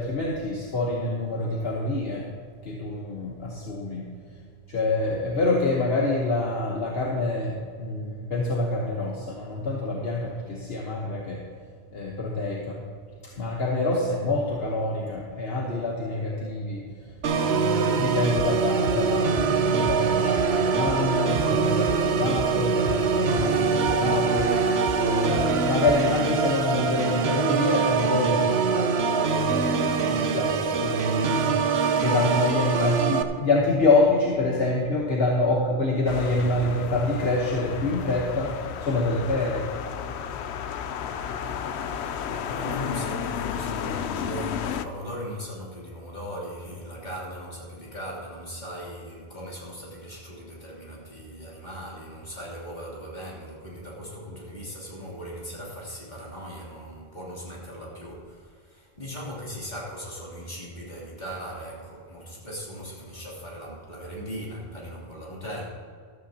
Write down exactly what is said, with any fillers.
altrimenti sfori nel numero di calorie che tu assumi. Cioè, è vero che magari la, la carne, penso alla carne rossa, non tanto la bianca perché sia magra che eh, proteica, ma la carne rossa è molto calorica e ha dei lati negativi. Gli antibiotici, per esempio, che danno, quelli che danno agli animali per farli crescere più in fretta, sono delle ferie. I pomodori non sanno più di pomodori, la carne non sa più di carne, non sai come sono stati cresciuti determinati animali, non sai le uova da dove vengono, quindi da questo punto di vista se uno vuole iniziare a farsi paranoia non può non smetterla più. Diciamo che si sa cosa sono i cibi da evitare. Spesso uno si finisce a fare la, la merendina, il panino con la Nutella.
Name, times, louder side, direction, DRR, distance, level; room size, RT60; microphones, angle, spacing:
voice 1, 0.0-2.3 2.6-4.1 4.7-11.5 11.9-12.8 13.2-28.7 29.1-31.6 32.0-39.7, left 2 dB, 70° left, -2 dB, 1.4 m, -26 dB
Organ, 17.2-33.2, right 5 dB, 80° right, 1.0 m, -24 dB
sound 1, 18.4-26.1, right 5 dB, 45° right, 0.5 m, -36 dB
sound 2, 36.1-44.9, left 8 dB, 90° left, 0.9 m, -32 dB
voice 2, 41.0-65.7, equal, 45° left, -6 dB, 3.3 m, -38 dB
14.5 x 13.0 x 2.9 m, 2.1 s
omnidirectional pair, 1.1 m